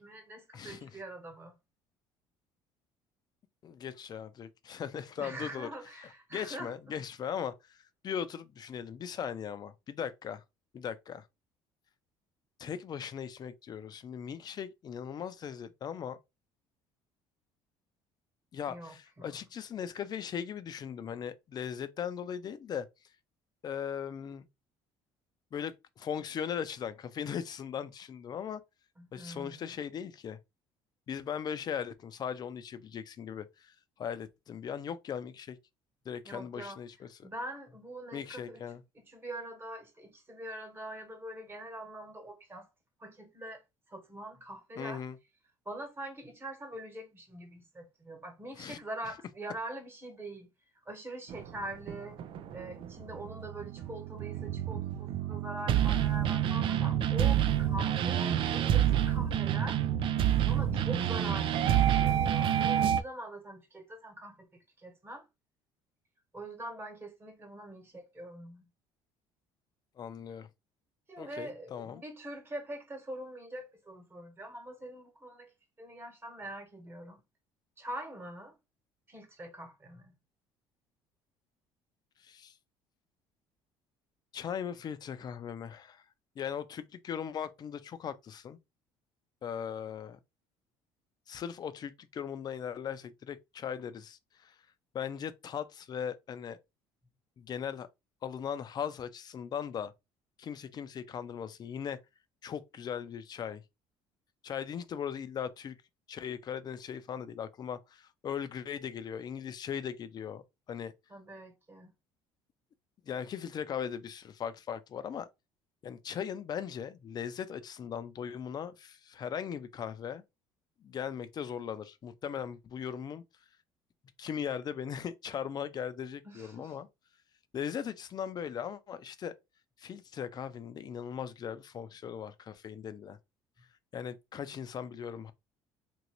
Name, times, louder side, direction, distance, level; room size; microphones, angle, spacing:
voice 1, 0.0-1.6 5.2-6.7 18.7-19.3 29.0-29.8 36.2-36.8 37.2-38.6 38.9-42.7 43.0-45.0 45.6-50.5 50.8-52.2 52.5-59.8 60.4-65.2 66.3-68.7 71.1-77.2 77.8-78.5 79.1-80.1 111.1-111.9 126.2-126.8, right 1 dB, 20° right, 1.3 m, -44 dB
voice 2, 0.5-0.9 3.6-5.7 6.3-7.8 8.0-10.4 10.7-11.3 12.6-16.2 18.5-22.9 23.6-24.5 25.5-28.6 29.1-30.4 31.1-35.6 36.1-37.3 38.1-38.8 44.8-45.2 48.6-48.8 70.0-70.5 71.2-72.0 82.2-82.5 84.3-86.0 86.4-88.6 89.4-90.2 91.3-94.5 94.9-96.6 97.4-97.9 98.2-99.9 100.4-102.0 102.4-103.6 104.4-105.8 106.1-110.4 110.7-110.9 113.1-115.3 115.8-120.2 120.8-123.2 124.2-126.9 127.5-129.3 129.8-133.2 133.9-135.3, left 8 dB, 40° left, 0.5 m, -39 dB
sound 1, 51.3-63.0, right 10 dB, 55° right, 0.4 m, -28 dB
3.0 x 2.6 x 3.0 m
cardioid pair, 100°, 10 cm